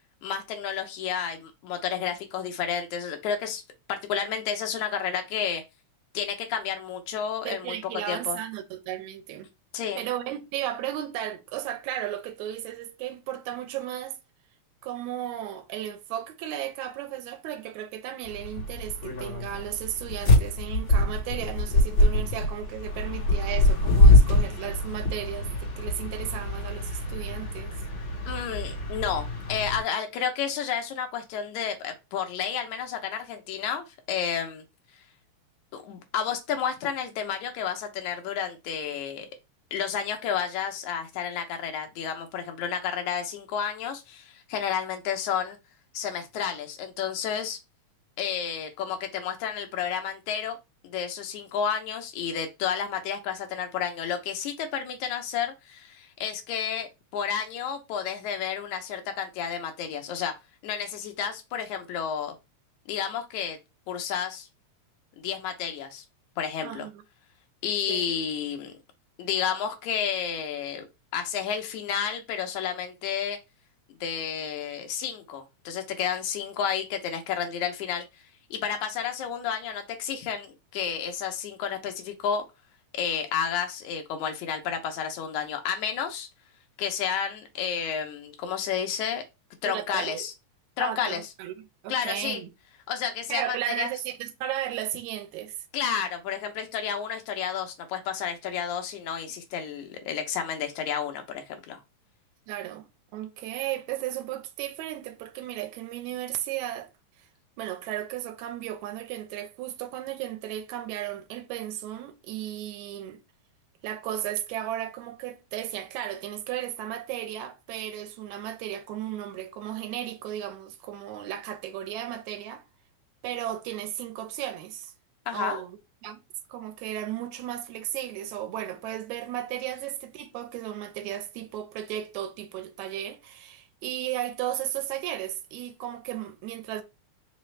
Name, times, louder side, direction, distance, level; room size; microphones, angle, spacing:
voice 1, 0.2-3.6 3.9-5.6 6.1-7.8 8.1-8.4 9.7-10.0 28.3-34.6 35.7-39.3 39.7-45.6 45.9-47.6 48.2-50.6 50.8-60.3 60.6-62.3 62.9-63.6 63.9-64.5 65.2-66.0 66.4-66.9 67.6-68.8 69.2-70.9 71.1-73.4 73.9-78.0 78.5-82.4 82.9-86.3 86.8-89.2 89.6-90.3 90.8-91.2 91.9-92.4 92.9-93.9 95.7-101.8 125.3-125.6, left 7 dB, 80° left, 2.2 m, -31 dB
voice 2, 7.4-9.5 10.0-14.2 14.8-27.7 66.6-66.9 67.9-68.2 89.7-90.3 90.8-91.5 91.8-92.5 93.3-95.6 102.5-106.9 107.6-113.2 113.8-122.6 123.2-124.9 125.3-126.2 126.5-136.8, right 12 dB, 85° right, 2.0 m, -35 dB
sound 1, 18.2-29.8, left 1 dB, 40° left, 2.7 m, -24 dB
5.1 x 3.1 x 3.3 m
omnidirectional pair, 3.4 m